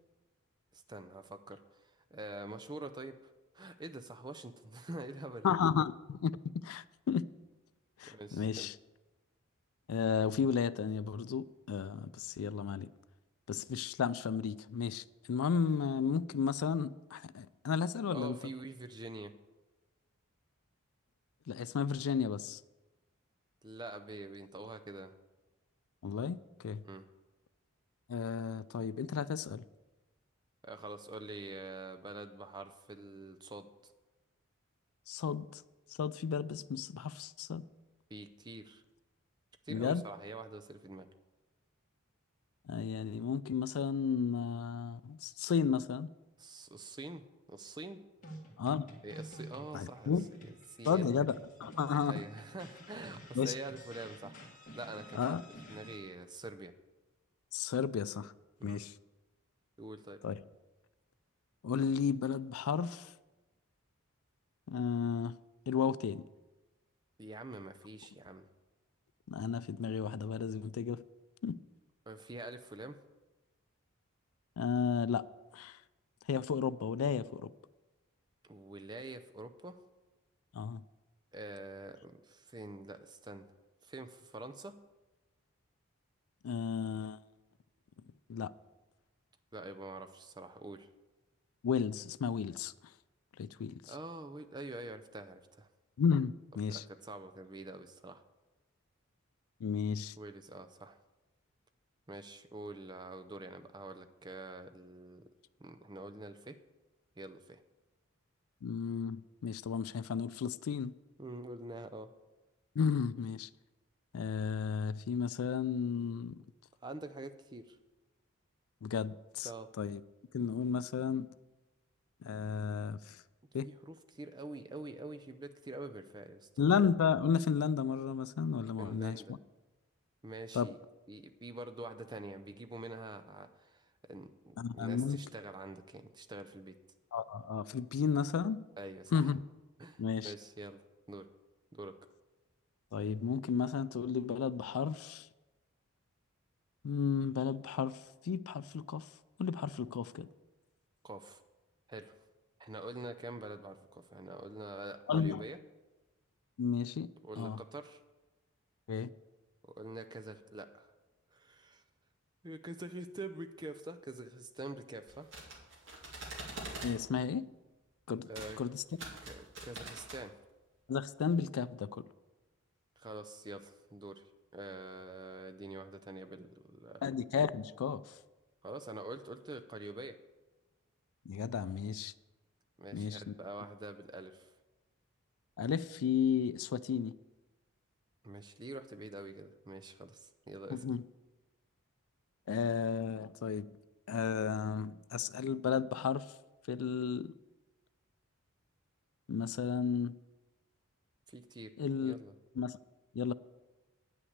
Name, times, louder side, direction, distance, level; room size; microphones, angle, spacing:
voice 1, 0.7-5.6 8.0-8.7 18.1-19.3 23.6-25.1 26.8-27.0 30.6-33.9 38.1-38.8 39.6-41.1 46.4-47.2 47.5-48.0 49.0-50.1 50.7-51.2 52.1-54.4 54.7-55.4 55.7-56.7 58.6-58.8 59.8-60.2 67.2-68.5 72.1-73.0 78.4-79.8 81.3-83.5 83.8-84.8 89.5-90.9 93.9-95.7 96.7-98.2 100.2-101.0 102.1-105.3 105.6-106.6 107.2-107.6 111.2-112.1 116.8-117.8 119.4-119.7 123.6-126.5 128.8-129.4 130.2-130.8 131.1-136.7 138.8-139.3 139.8-140.8 141.1-141.3 141.7-141.9 151.0-151.4 151.9-152.2 152.6-155.6 157.2-158.0 159.8-160.9 161.3-161.8 162.4-165.3 168.3-168.6 169.2-170.3 173.0-177.1 178.6-180.2 182.8-184.5 188.2-190.8 201.3-201.7 202.0-202.3, right 2 dB, 20° right, 0.5 m, -46 dB
voice 2, 5.4-7.2 8.0-8.7 9.9-12.9 13.5-18.4 21.5-22.6 26.0-26.4 26.6-26.8 28.1-29.6 35.1-35.6 36.0-37.6 39.7-40.0 42.7-46.1 48.6-48.9 49.7-50.2 50.9-51.3 51.6-52.2 53.3-53.5 55.1-55.4 57.5-58.3 58.6-58.9 60.2-60.4 61.6-63.1 64.7-65.4 65.7-66.2 69.3-71.0 71.4-71.6 74.6-75.2 75.5-75.8 76.3-77.5 80.5-80.8 86.4-87.2 88.3-88.5 91.6-92.7 93.4-93.9 96.0-96.8 99.6-100.1 108.6-110.9 112.8-113.5 114.1-116.4 118.8-119.5 119.8-120.0 120.3-121.3 122.2-123.2 123.5-123.7 126.6-129.4 130.5-130.7 134.6-135.2 137.1-138.6 139.1-139.4 140.0-140.3 142.9-145.3 146.8-148.0 148.2-149.0 149.4-150.3 155.1-155.4 156.6-157.1 157.4-157.6 158.9-159.1 166.8-167.5 168.1-168.3 168.6-168.8 170.9-171.9 177.0-178.0 181.3-182.1 182.9-183.3 185.6-187.1 190.7-191.0 192.5-193.7 194.1-196.2 196.7-197.3 199.3-200.1 201.8-202.2 202.6-202.8 203.1-203.3, left 7 dB, 85° left, 0.4 m, -33 dB
sound 1, 48.2-56.0, equal, 35° left, 1.7 m, -51 dB
sound 2, 165.1-166.9 168.3-168.5 168.9-170.2, right 2 dB, 60° right, 2.3 m, -45 dB
9.5 x 6.0 x 8.0 m
head